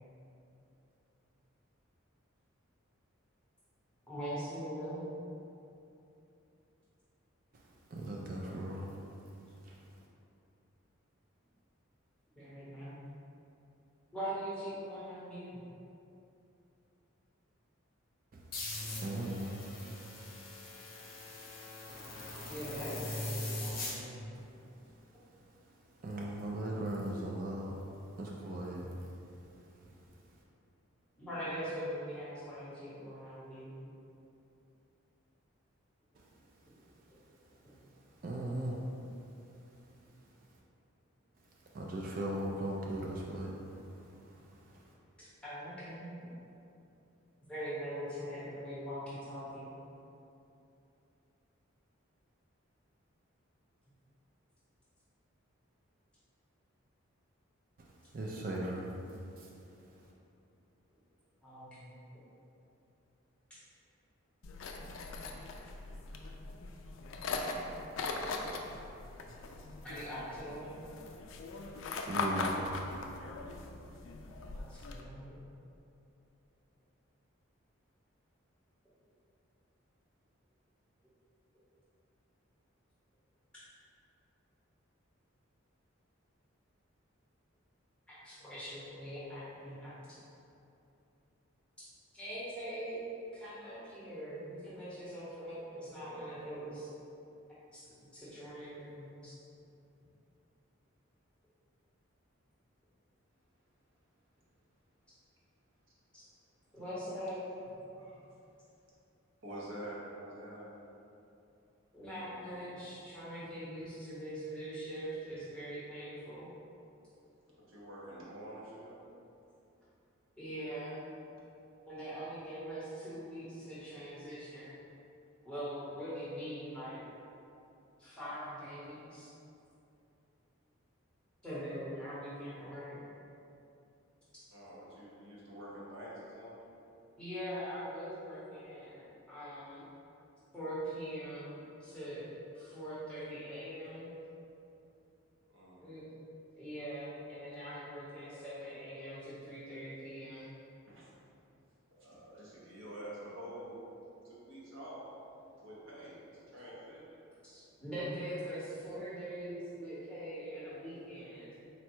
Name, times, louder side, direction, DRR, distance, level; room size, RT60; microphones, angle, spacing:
voice 1, 4.1-5.1 12.3-13.0 14.1-15.6 22.5-24.2 31.2-33.7 45.4-46.3 47.5-49.7 61.4-62.2 67.3-67.6 69.8-70.8 74.5-75.4 88.1-90.2 92.1-93.0 93.3-96.9 97.7-99.3 106.1-106.2 106.7-107.5 108.0-108.1 111.9-116.5 120.4-121.1 121.9-124.8 125.4-127.0 128.0-129.3 131.4-133.0 137.2-139.8 140.5-142.3 142.5-144.1 145.8-146.1 146.5-150.6 157.4-161.5, equal, 5° left, -11 dB, 0.9 m, -42 dB
voice 2, 7.5-9.0 9.6-10.1 18.3-20.0 24.3-24.5 24.9-27.8 28.1-29.2 29.5-30.1 36.2-36.3 36.6-36.7 37.5-37.8 38.2-39.1 40.3-40.5 41.6-44.9 57.8-60.1 71.7-72.7, right 1 dB, 40° right, -2 dB, 0.3 m, -40 dB
sound 1, 18.5-23.9, left 1 dB, 45° left, 0.7 m, -41 dB
sound 2, 64.4-75.0, left 3 dB, 65° left, 0.3 m, -40 dB
voice 3, 109.4-110.7 117.7-119.0 134.5-136.6 145.5-145.8 150.9-151.1 151.9-153.8 154.2-155.0 155.6-157.1, right 1 dB, 65° right, -7 dB, 0.9 m, -47 dB
4.0 x 2.2 x 4.4 m, 2.7 s
head